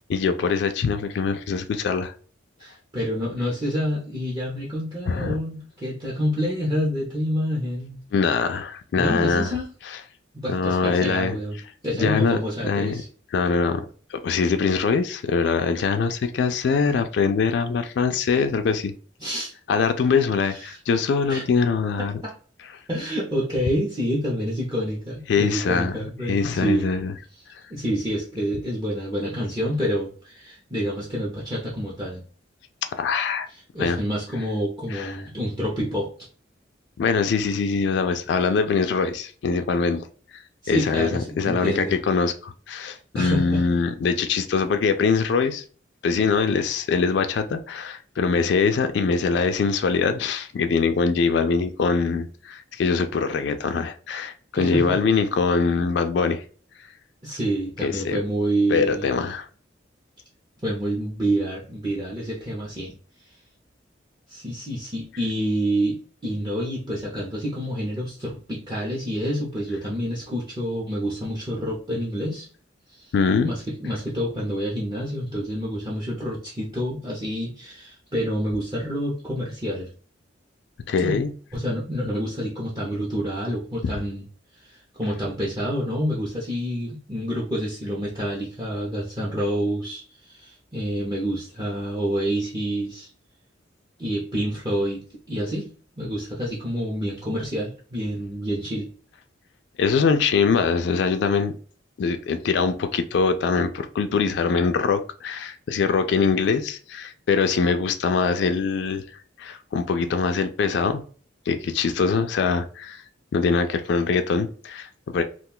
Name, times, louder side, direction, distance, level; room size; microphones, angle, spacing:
voice 1, 0.1-2.1 5.1-5.4 8.1-9.5 9.8-10.0 10.5-11.4 12.0-13.0 13.3-13.9 14.1-18.9 19.7-22.2 25.3-27.1 32.8-33.5 33.8-34.0 34.9-35.1 37.0-40.1 40.7-45.6 46.0-56.4 57.8-58.2 58.7-59.5 73.1-73.5 80.9-81.3 83.8-83.9 99.8-101.5 102.0-109.1 109.4-111.0 111.5-113.0 113.3-115.2, left 5 dB, 60° left, 0.3 m, -23 dB
voice 2, 2.6-8.0 9.0-9.7 10.3-11.6 11.8-13.1 19.2-19.5 20.5-20.8 21.3-21.4 22.0-22.3 22.9-26.9 27.7-32.2 33.7-36.1 40.6-42.0 42.8-43.8 54.6-55.0 57.2-59.1 60.6-62.9 64.3-66.0 66.2-72.5 72.9-73.1 73.4-79.9 81.0-81.2 81.5-84.2 84.6-93.1 94.0-95.7 96.0-98.9, equal, 20° right, 0.6 m, -28 dB
2.4 x 2.2 x 3.6 m
head